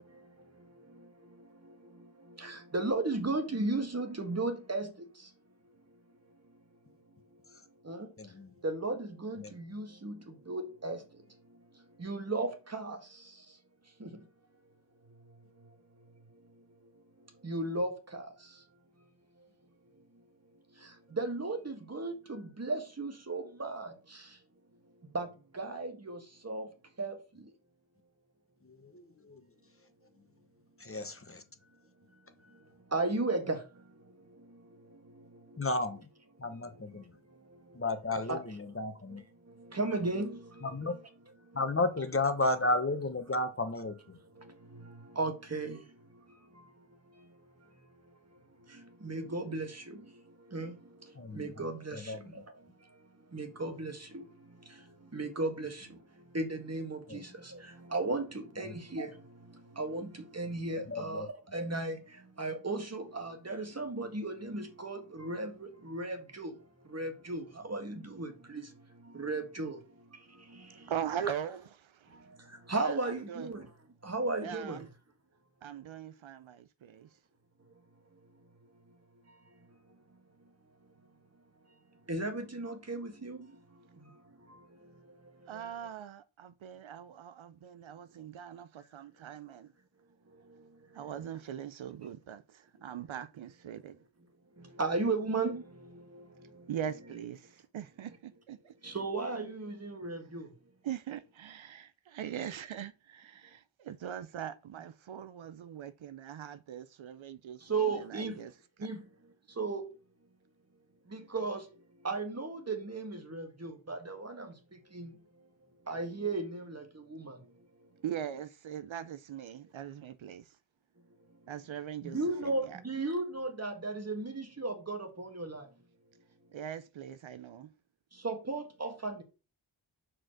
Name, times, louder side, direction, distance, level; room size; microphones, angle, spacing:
voice 1, 2.4-4.9 7.8-8.1 8.6-10.2 10.5-11.0 12.0-13.0 14.0-14.1 17.4-18.2 21.1-23.9 25.1-25.3 25.5-26.2 26.4-26.7 27.0-27.2 32.9-33.6 38.3-38.4 39.7-40.4 40.8-40.9 45.1-45.8 49.0-50.0 50.5-50.7 51.3-52.4 53.3-54.2 55.1-55.9 56.3-57.6 57.9-59.1 59.8-61.3 61.5-62.0 62.4-66.5 66.9-68.6 69.1-69.8 72.7-73.6 74.0-74.8 82.1-83.4 94.8-95.6 96.1-96.2 98.8-100.5 107.7-108.4 108.8-109.0 109.6-109.8 111.1-111.6 112.0-114.5 114.9-115.1 115.9-117.4 122.0-125.6 128.2-129.2, right 2 dB, 35° right, 1.8 m, -35 dB
voice 2, 8.2-8.5 9.4-9.5 28.8-29.4 30.8-31.4 35.6-36.0 36.4-37.1 37.7-39.2 40.6-41.0 41.5-44.2 51.2-51.5 51.9-52.3 57.1-57.2 58.6-58.7 60.9-61.3, left 2 dB, 30° left, 1.2 m, -33 dB
voice 3, 70.9-72.2 72.8-73.5 74.4-74.9 75.6-77.1 85.5-89.7 90.9-94.0 96.7-98.7 100.8-108.5 118.0-120.4 121.5-122.8 126.5-127.7, right 9 dB, 80° right, 0.7 m, -41 dB
6.0 x 4.8 x 6.5 m
wide cardioid pair, 110°, 46 cm